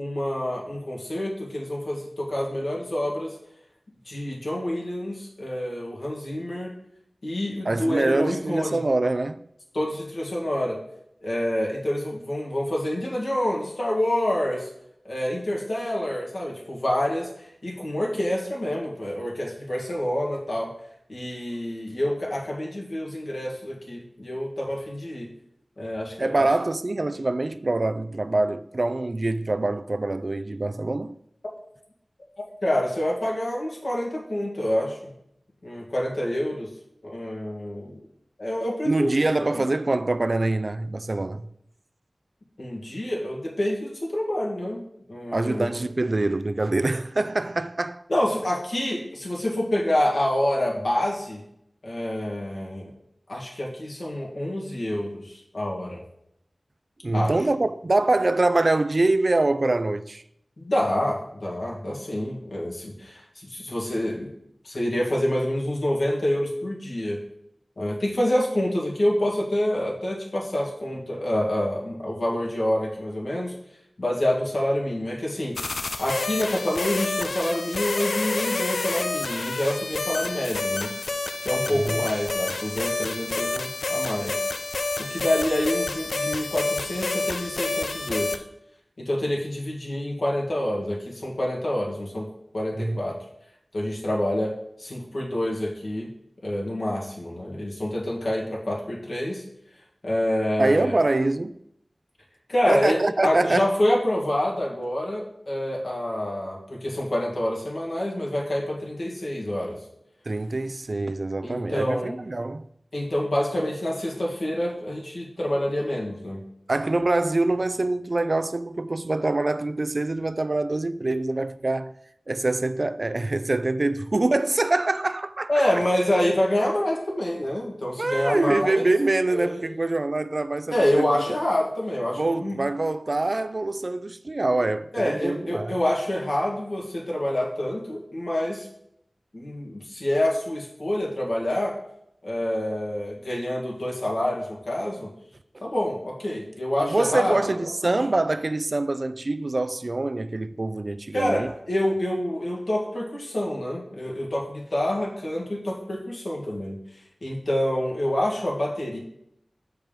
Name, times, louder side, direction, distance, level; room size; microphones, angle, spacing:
voice 1, 0.0-3.4 4.1-6.7 7.2-8.8 9.7-10.8 11.2-14.7 15.1-17.3 17.6-20.7 21.1-25.3 25.8-26.5 32.6-35.0 35.6-36.7 37.0-38.0 38.4-39.1 39.4-39.6 42.6-44.8 45.1-45.7 48.1-51.4 51.8-52.9 53.3-56.0 57.1-57.3 60.6-64.3 64.6-67.2 67.8-73.5 74.0-75.5 76.0-80.9 81.4-84.4 85.0-88.4 89.0-92.2 92.5-93.2 93.7-94.5 94.8-96.1 96.4-99.4 100.0-101.0 102.5-109.8 111.4-112.1 112.9-116.4 125.5-128.8 129.3-129.6 130.7-132.6 134.9-138.7 139.3-141.8 142.2-145.1 145.6-147.9 151.1-156.8 157.2-159.0, left 1 dB, 70° left, 2.0 m, -27 dB
voice 2, 7.7-9.5 26.2-31.2 38.9-41.5 45.3-48.0 57.0-60.2 81.7-82.0 92.8-93.0 100.6-101.6 102.7-103.7 110.3-112.7 116.7-121.9 122.3-125.5 128.0-131.1 132.2-135.8 145.5-145.6 146.8-151.5, right 2 dB, 55° right, 0.3 m, -25 dB
sound 1, 75.5-88.4, left 3 dB, 90° left, 0.4 m, -29 dB
7.4 x 4.6 x 5.1 m
wide cardioid pair, 55°, 0 cm